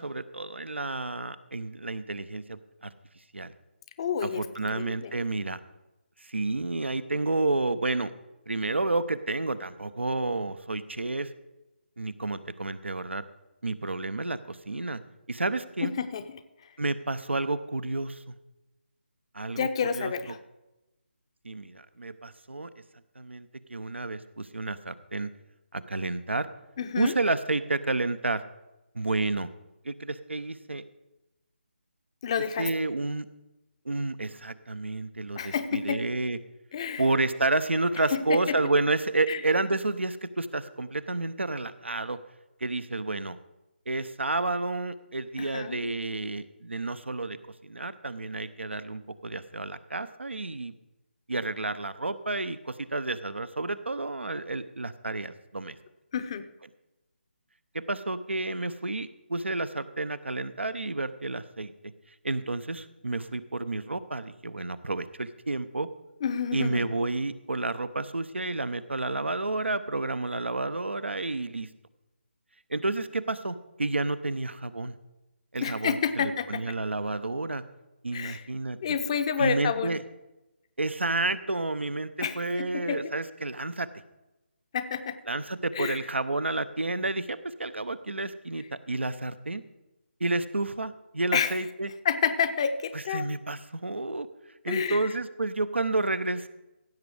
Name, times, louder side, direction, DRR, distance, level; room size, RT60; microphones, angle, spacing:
voice 1, 0.0-2.9 3.3-3.5 4.2-5.6 6.2-8.1 8.5-11.3 12.0-13.2 13.6-15.0 15.3-15.9 16.8-18.2 19.3-19.7 19.9-20.1 21.4-22.7 23.2-25.3 25.7-26.5 27.0-28.4 28.9-29.5 29.8-30.8 32.6-33.3 33.8-36.4 37.0-42.2 42.6-43.4 43.9-47.4 47.6-50.7 51.3-55.8 57.7-61.7 62.2-65.9 66.5-71.7 72.7-74.9 75.5-77.6 78.0-78.8 79.4-80.0 80.8-83.9 85.3-89.6 90.2-91.9 92.9-94.3 94.6-96.5, right 2 dB, 75° right, 13 dB, 0.8 m, -30 dB
voice 2, 4.0-5.1 15.8-16.4 19.6-20.4 26.8-27.1 32.2-32.7 35.4-36.0 36.7-37.0 38.1-38.6 39.3-39.4 45.4-45.8 56.1-56.4 66.2-66.9 75.6-76.6 78.1-78.4 78.8-79.9 82.2-83.0 84.7-85.2 85.7-86.0 91.3-91.5 92.0-93.2 94.7-95.0, left 7 dB, 30° left, 10 dB, 0.7 m, -29 dB
15.5 x 6.9 x 4.9 m, 0.99 s
figure-of-eight pair, 150°, 6 cm